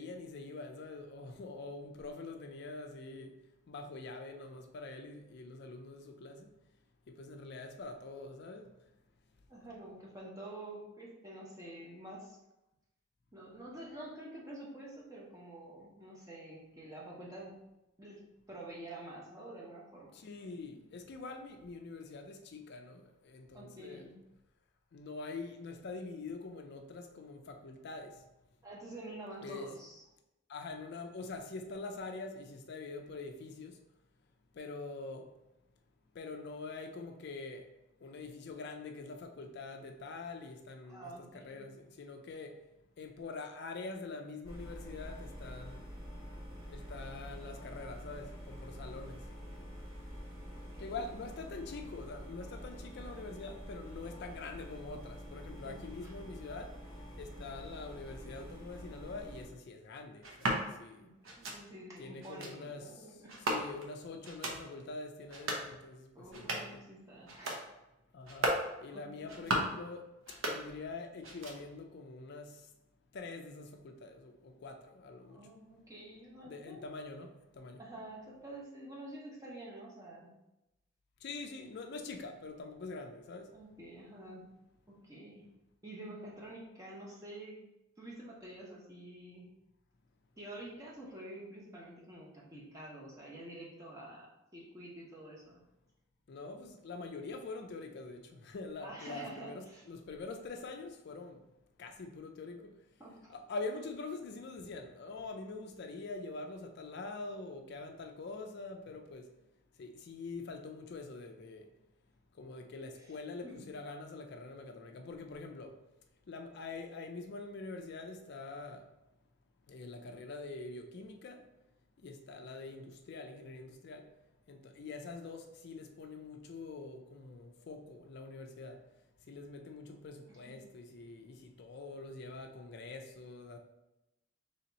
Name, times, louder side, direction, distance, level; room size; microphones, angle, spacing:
voice 1, 0.0-3.4 3.7-6.5 7.1-8.8 20.1-24.1 24.9-28.2 29.4-29.7 30.5-33.8 34.5-35.3 36.1-37.7 38.0-42.6 43.0-45.8 46.7-49.3 50.8-56.8 57.2-61.1 62.0-66.8 68.1-68.5 68.8-70.1 70.4-72.7 73.1-75.5 76.4-77.8 81.2-83.6 96.3-101.4 101.8-102.8 103.3-109.3 109.8-111.7 112.3-115.8 116.3-118.8 119.7-121.4 122.0-124.1 124.5-128.8 129.2-133.6, left 3 dB, 50° left, 0.4 m, -45 dB
voice 2, 9.5-12.4 13.3-17.6 18.0-18.2 18.5-20.2 23.5-24.2 28.6-30.0 40.9-41.7 50.7-51.1 55.6-56.1 61.0-61.1 61.4-63.5 66.1-67.6 68.9-69.5 75.3-76.8 77.8-80.3 83.5-84.5 84.9-85.5 85.8-87.6 88.0-89.5 90.4-94.3 94.5-95.6 98.8-99.8 103.0-103.3 113.0-113.1 113.4-113.6 130.3-130.5, right 1 dB, 15° right, 0.9 m, -48 dB
sound 1, 44.4-59.5, equal, 35° right, 1.5 m, -47 dB
sound 2, 60.2-60.6 61.2-61.6 62.2-62.5 63.3-63.9 64.2-64.6 65.2-65.7 66.2-66.8 67.2-67.6 68.2-68.7 69.2-69.8 70.2-71.0 71.2-71.8, right 1 dB, 70° right, 0.7 m, -36 dB
3.4 x 2.9 x 3.9 m
head